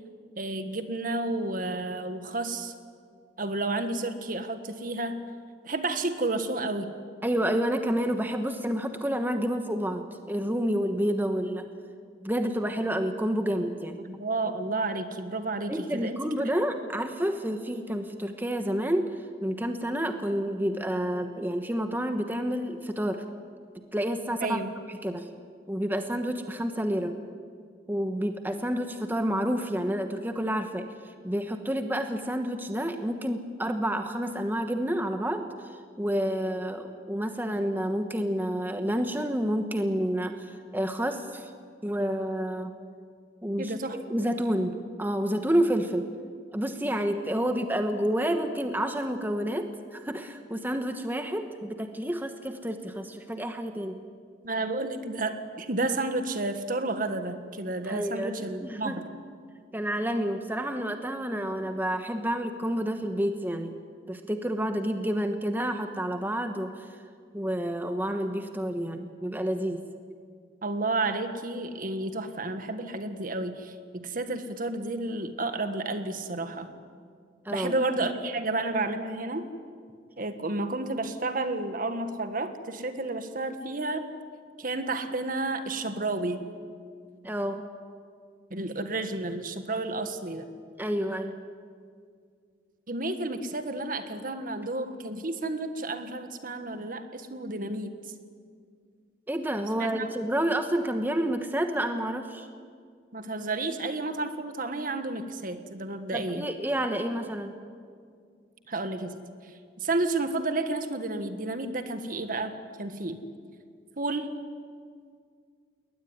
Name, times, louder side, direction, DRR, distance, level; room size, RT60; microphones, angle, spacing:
voice 1, 0.4-2.7 3.4-5.2 5.6-6.9 14.0-16.2 24.4-24.7 43.6-44.0 54.4-59.1 70.6-76.7 77.5-79.5 80.2-84.0 84.6-86.4 88.5-90.5 92.9-97.9 99.8-100.1 103.1-106.5 108.7-109.2 109.8-113.2 114.0-114.3, right 2 dB, 50° right, 8 dB, 1.6 m, -31 dB
voice 2, 7.2-11.6 12.2-14.0 15.7-23.2 23.9-24.6 25.0-25.3 25.7-27.1 27.9-30.9 31.2-35.7 36.0-41.5 41.8-42.7 43.4-46.1 46.5-54.0 57.8-59.1 59.7-63.8 64.1-66.9 67.3-69.8 77.4-77.7 87.2-87.6 90.8-91.4 99.3-102.5 106.1-107.5, equal, 10° right, 6 dB, 1.2 m, -29 dB
21.0 x 19.5 x 9.6 m, 2.1 s
head